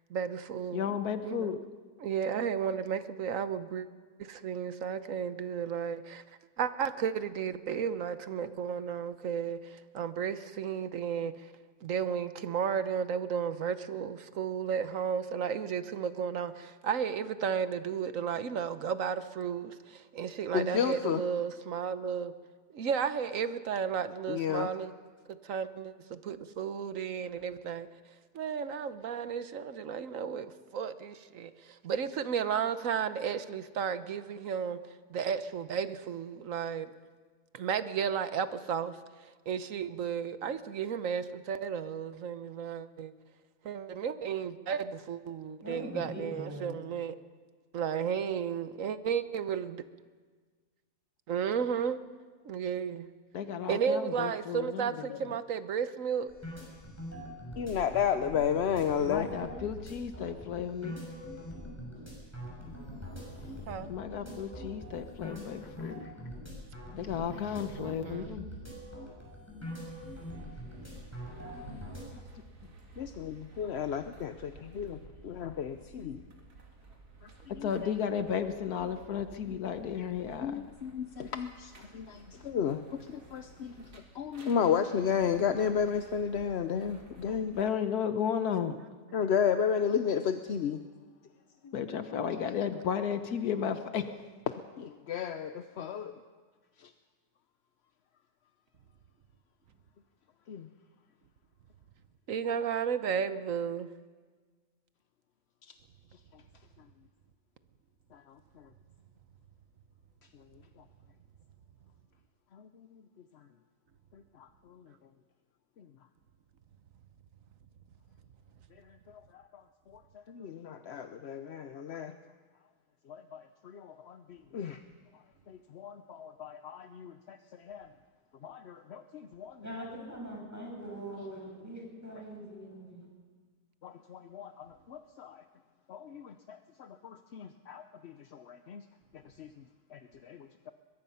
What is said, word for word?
Baby food. You on baby food? Yeah, I had wanted to make it, but I was breastfeeding, so I couldn't do it. Like, I, I could have did it, but it was like too much going on, because I'm breastfeeding, and then when Kimara done, they were doing virtual school at home, so like, it was just too much going on. I had everything to do it, to like, you know, go buy the fruits and shit like that. I had the little small little, yeah, I had everything, like the little yeah. small little containers to put the food in and everything. Man, I was buying this shit. I was just like, you know what, fuck this shit. But it took me a long time to actually start giving him the actual baby food. Like, maybe get like applesauce and shit, but I used to give him mashed potatoes and like, him ain't baby food that goddamn seven minutes. Like, he ain't, he ain't really, mm-hmm, yeah. They got all and it was like, as soon as I took him out that breast milk, you knocked out the baby, I ain't gonna lie. Might got blue cheesesteak flavor, nigga. Huh? Might got blue cheesesteak flavor, baby food. They got all kinds of flavors. This nigga, I like that fucking hill. We have a T V. I told D got that baby sitting all in front of the T V like that. Her Come on, watching the game. Goddamn, baby ain't standing down. Damn, game. Baby don't know what's going on. Oh, God, baby ain't looking at the fucking T V. Baby trying to figure out why you got that bright ass T V in my face. God, the fuck? You gonna call me baby boo. He's knocked out today, man. I'm mad. Led by a trio of unbeaten. States won, followed by I U and Texas A and M. Reminder, no teams won the twenty twenty-one. On the flip side, O U and Texas are the first teams out of the official rankings. Yet the season's ended today, which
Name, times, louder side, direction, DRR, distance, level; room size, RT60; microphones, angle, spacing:
voice 1, 0.1-1.0 1.2-1.5 2.0-3.9 4.2-6.2 6.6-11.5 11.8-22.3 22.7-24.9 25.4-27.9 28.3-34.8 35.1-36.9 37.5-43.1 43.6-47.1 47.7-49.8 51.3-52.0 52.4-53.1 53.7-56.3 59.0-59.7 63.7-63.9 67.8-68.4 102.3-103.9, right 7 dB, 60° right, 12 dB, 1.2 m, -33 dB
voice 2, 0.7-1.6 53.3-55.2 59.1-61.0 63.8-66.1 66.9-68.5 77.6-80.6 87.5-88.7 91.6-94.2, left 8 dB, 75° left, 9 dB, 1.4 m, -33 dB
voice 3, 20.5-21.2 24.3-24.7 55.1-55.2 57.6-59.3 63.4-63.5 65.8-66.1 71.4-71.5 73.0-76.2 77.2-77.7 80.4-87.6 89.1-90.8 94.5-96.1 96.8-96.9 100.5-100.7 108.1-108.4 112.5-113.0 114.1-114.8 115.8-115.9 119.1-119.6 119.9-122.1 123.1-124.8 125.5-127.9 128.4-129.6 132.2-132.3 133.8-135.4 135.9-138.8 139.2-139.5 139.9-140.7, left 7 dB, 55° left, 8 dB, 0.8 m, -33 dB
voice 4, 45.6-46.7 129.6-133.1, right 1 dB, 10° right, -2 dB, 6.4 m, -42 dB
sound 1, 56.3-72.0, equal, 10° left, 6.8 m, -44 dB
sound 2, 69.8-87.7, right 3 dB, 90° right, 2.8 m, -55 dB
22.5 x 22.0 x 5.7 m, 1.5 s
omnidirectional pair, 1.6 m